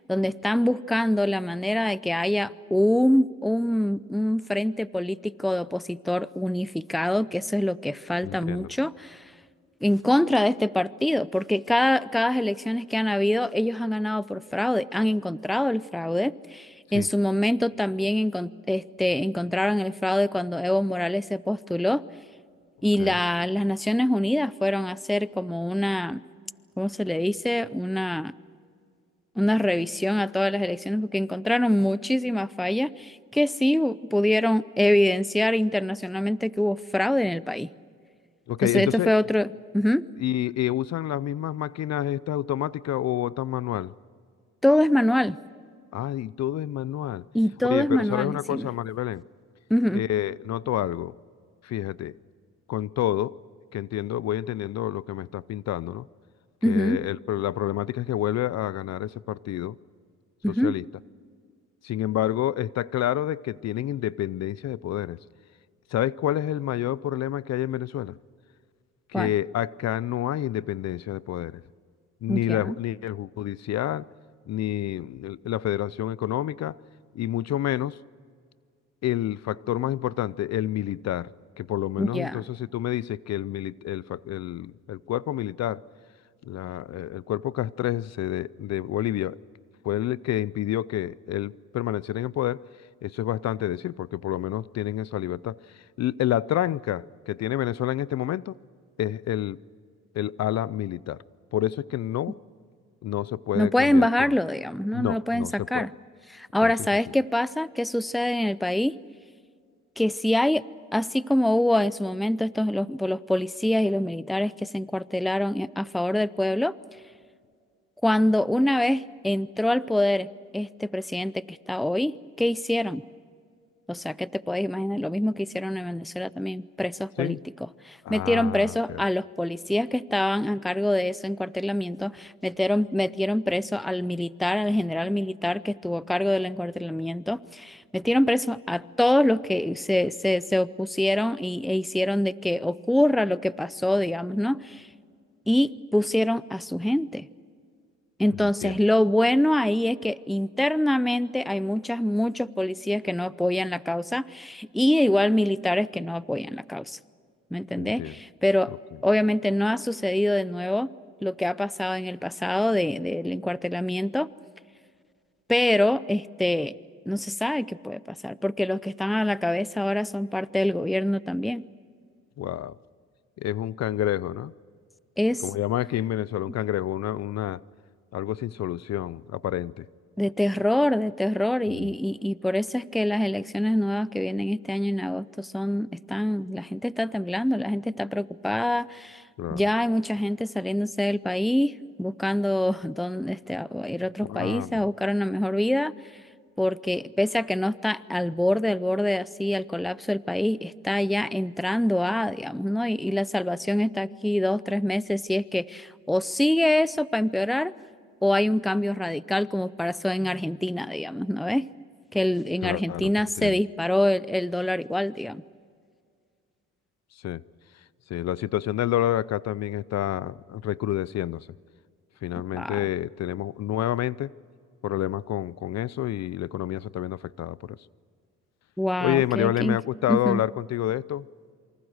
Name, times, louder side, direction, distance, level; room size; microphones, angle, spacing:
voice 1, 0.0-9.2 9.8-22.0 22.8-26.2 26.8-28.3 29.4-37.7 38.6-39.5 39.7-40.0 44.6-45.4 47.3-48.7 49.7-50.0 56.6-57.0 60.4-60.7 69.1-69.3 72.3-72.7 82.0-82.4 103.5-105.9 106.3-109.0 110.0-110.6 110.9-116.7 118.0-123.0 123.9-127.4 127.9-144.9 145.5-147.3 148.2-157.0 157.5-158.7 159.0-160.9 161.2-164.3 165.5-166.7 167.1-171.6 175.2-175.4 180.2-189.2 189.5-195.9 196.6-207.7 208.2-211.7 212.1-215.4 222.5-222.8 228.8-229.8 230.1-230.4, left 1 dB, ahead, 0.5 m, -25 dB
voice 2, 8.2-8.7 16.9-17.1 23.0-23.2 38.5-39.1 40.2-43.9 45.9-47.2 47.7-49.2 49.9-51.1 51.6-52.1 52.7-53.4 53.7-56.1 56.6-59.8 60.6-60.8 61.8-65.2 65.9-68.2 69.1-71.6 72.2-74.1 74.5-76.8 77.1-78.0 79.0-81.3 81.6-85.8 86.5-89.4 89.8-92.6 93.0-95.6 96.0-98.6 99.0-99.6 100.1-101.2 101.5-102.4 103.0-104.1 104.9-105.9 106.6-106.7 127.2-127.4 128.0-129.0 148.4-148.8 157.8-158.2 172.4-172.8 173.4-174.5 175.4-177.6 178.1-179.8 181.7-181.9 189.4-189.6 194.2-194.8 212.6-213.1 213.4-213.6 217.2-217.4 218.1-221.5 222.2-224.3 224.8-227.8 229.0-231.3, left 12 dB, 60° left, 0.5 m, -28 dB
27.5 x 25.0 x 6.4 m
cardioid pair, 90°, 30 cm